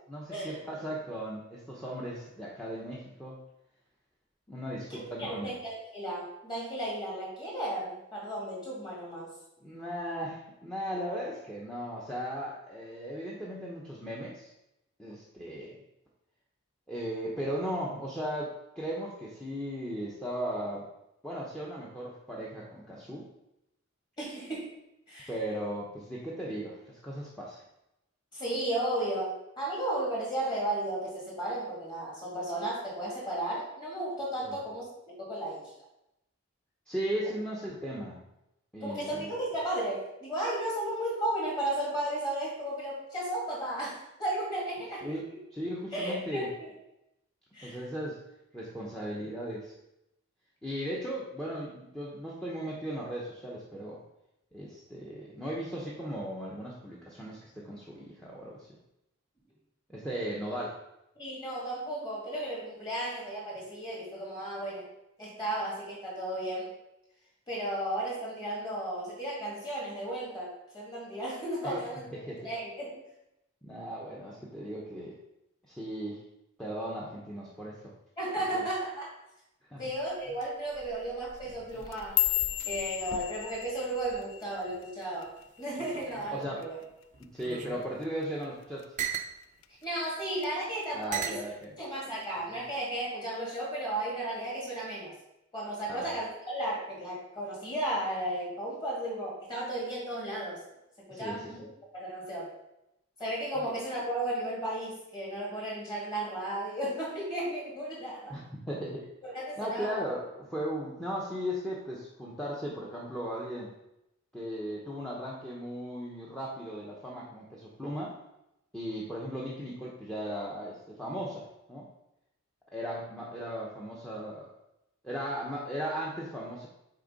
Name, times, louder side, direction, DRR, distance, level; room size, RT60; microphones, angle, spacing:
voice 1, 0.1-3.4 4.5-5.5 9.6-14.5 15.0-15.8 16.9-20.9 21.2-23.3 25.3-27.6 34.4-34.6 36.9-38.2 38.7-39.3 45.0-46.5 47.6-48.2 48.5-49.7 50.6-54.0 54.5-58.7 59.9-60.8 71.6-71.8 72.1-72.5 73.6-75.2 75.7-76.2 76.6-77.9 78.5-78.6 79.7-79.8 86.3-86.7 87.2-88.9 90.9-91.7 95.9-96.1 101.1-101.7 108.3-109.1 109.6-113.7 114.3-118.2 118.7-121.9 122.7-124.5 125.0-126.7, equal, 5° left, -5 dB, 0.8 m, -37 dB
voice 2, 4.8-9.3 24.2-24.7 25.1-25.3 28.3-35.7 38.8-45.2 45.9-46.7 47.5-47.8 61.2-64.9 65.2-66.7 67.5-72.1 72.4-72.9 78.2-79.1 79.8-82.2 82.6-86.8 89.8-91.4 91.8-95.1 95.5-100.6 101.1-101.7 101.9-102.5 103.2-108.4 109.2-110.0, right 1 dB, 20° left, -5 dB, 2.3 m, -34 dB
sound 1, 79.8-84.9 85.3-86.5 87.1-89.4 90.2-90.3 91.1-91.5 92.3-92.7, right 7 dB, 35° right, 0.5 m, -41 dB
sound 2, 81.7-86.1 86.4-86.8 87.2-87.6 88.0-88.2 88.8-89.2 89.6-90.4 90.8-91.2 92.0-92.1, left 17 dB, 70° left, 0.3 m, -34 dB
6.6 x 4.4 x 4.0 m, 0.87 s
head